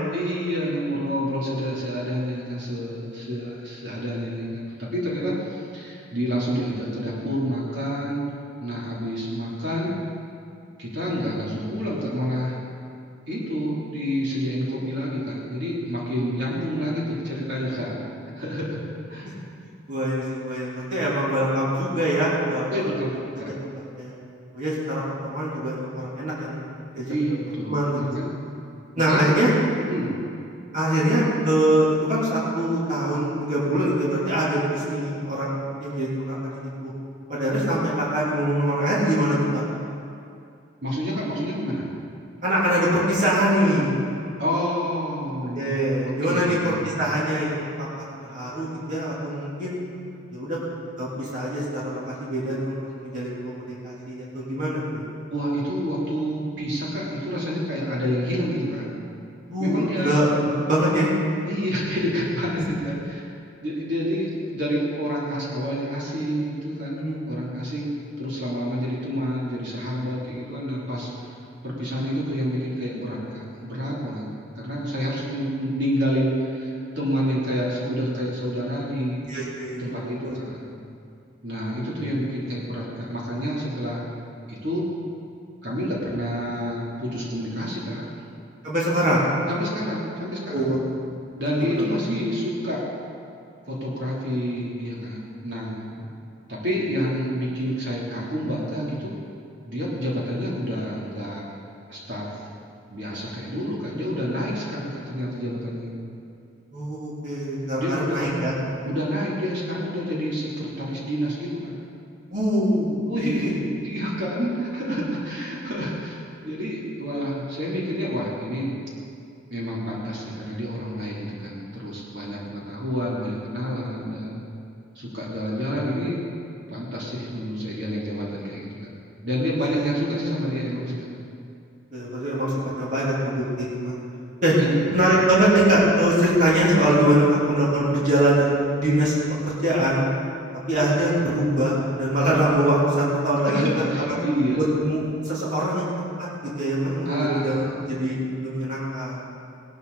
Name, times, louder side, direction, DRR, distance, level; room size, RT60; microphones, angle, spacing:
voice 1, 0.1-8.2 8.6-10.0 10.8-12.6 13.3-17.9 18.3-18.8 19.1-19.4 22.7-23.5 27.1-28.3 28.9-29.4 29.8-30.1 40.8-41.8 44.4-46.8 55.3-58.9 59.6-60.2 61.5-63.3 63.6-67.9 68.2-71.3 71.6-74.3 74.5-79.2 79.8-80.7 81.4-84.0 84.5-84.9 85.6-88.0 89.5-90.7 91.4-92.8 93.7-95.8 96.5-99.1 99.6-101.4 101.9-102.3 102.9-105.9 107.8-108.4 108.8-111.8 113.0-118.7 119.5-124.4 124.9-126.2 126.7-128.9 129.2-131.1 134.6-134.8 143.5-144.7 147.0-147.7, equal, 65° right, -6 dB, 3.3 m, -28 dB
voice 2, 19.9-22.7 24.0-24.1 24.5-26.6 26.9-27.1 27.7-28.0 29.0-29.5 30.7-36.9 37.3-39.6 42.4-43.9 45.5-49.8 50.3-50.6 51.0-55.0 59.5-59.8 60.0-60.3 60.7-61.1 67.0-67.2 79.3-80.4 88.6-89.2 90.5-90.8 91.5-91.8 106.7-108.5 112.3-113.5 131.9-133.9 134.4-134.5 134.9-139.1 139.4-140.0 140.7-143.7 144.0-144.1 144.6-145.9 146.2-146.3 146.6-149.4, right 1 dB, 40° right, -7 dB, 3.2 m, -23 dB
20.5 x 12.5 x 4.1 m, 2.4 s
head